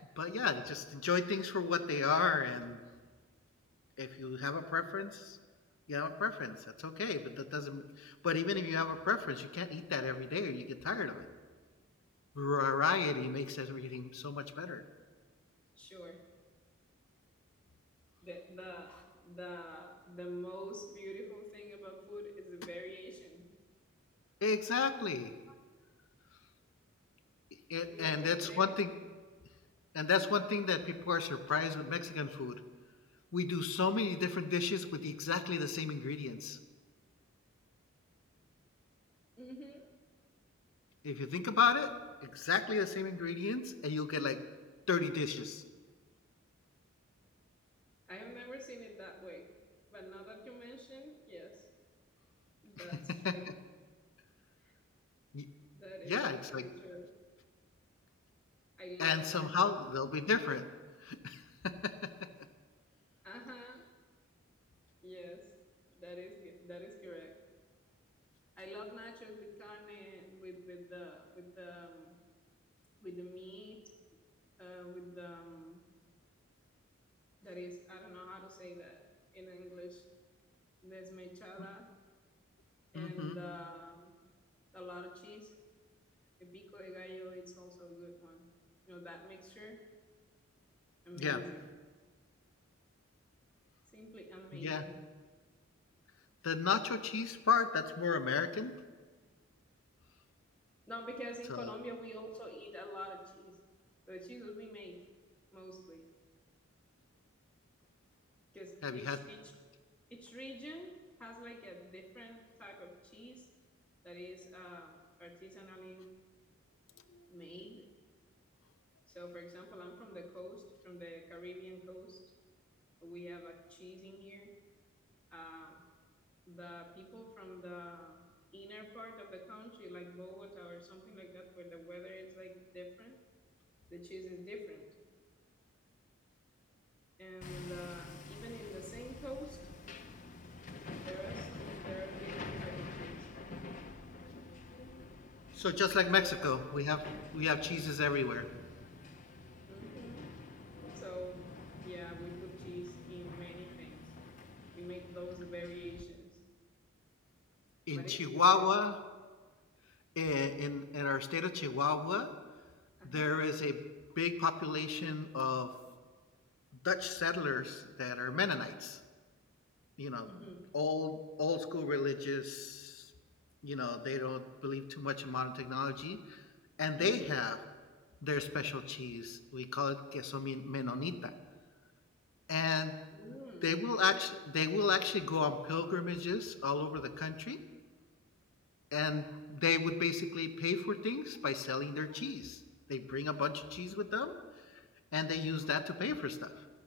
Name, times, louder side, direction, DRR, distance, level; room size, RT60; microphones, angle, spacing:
voice 1, 0.2-2.8 4.0-5.4 5.9-11.2 12.4-14.8 24.4-25.3 27.7-29.0 29.9-32.6 33.3-36.6 41.0-41.9 42.2-44.4 44.9-45.6 52.8-52.9 53.2-53.3 55.3-55.5 56.1-56.6 59.0-60.6 61.0-61.9 82.9-83.4 91.2-91.4 94.6-94.8 96.4-98.7 101.5-101.7 108.8-109.2 117.1-117.2 145.5-147.0 147.3-148.5 157.9-159.0 160.2-162.3 163.0-163.8 164.2-165.7 166.8-169.0 170.0-170.3 170.7-173.1 173.6-176.4 176.8-177.6 178.2-181.3 182.5-182.9 183.6-187.6 188.9-192.6 192.9-194.3 195.1-196.5, left 5 dB, 80° left, 9 dB, 0.7 m, -33 dB
voice 2, 15.8-16.2 18.2-23.5 25.4-25.5 27.9-28.8 39.4-39.9 48.1-49.5 49.9-51.7 52.6-53.5 54.6-54.7 55.7-57.1 58.8-59.7 63.2-63.8 65.0-65.5 65.9-67.4 68.6-72.1 73.0-73.8 74.6-75.8 77.4-79.0 79.3-80.0 80.8-81.9 82.9-84.1 84.7-85.5 86.4-88.4 88.9-89.8 91.0-91.7 93.9-95.0 100.9-103.6 104.1-105.0 105.5-106.0 108.5-109.5 110.1-110.9 111.2-113.5 114.0-116.1 117.3-117.9 119.1-122.2 123.0-124.5 125.3-125.8 126.5-128.2 128.5-133.2 133.9-134.9 137.2-139.6 140.9-143.3 146.1-146.5 149.7-150.3 150.9-151.4 151.8-154.1 154.7-156.4 157.9-158.6 163.0-163.3 170.3-170.6 177.0-177.4 183.1-183.8, equal, 5° left, 0 dB, 1.6 m, -48 dB
Hammer, 137.4-156.0, left 3 dB, 35° left, 0.6 m, -49 dB
14.0 x 11.0 x 7.0 m, 1.4 s
head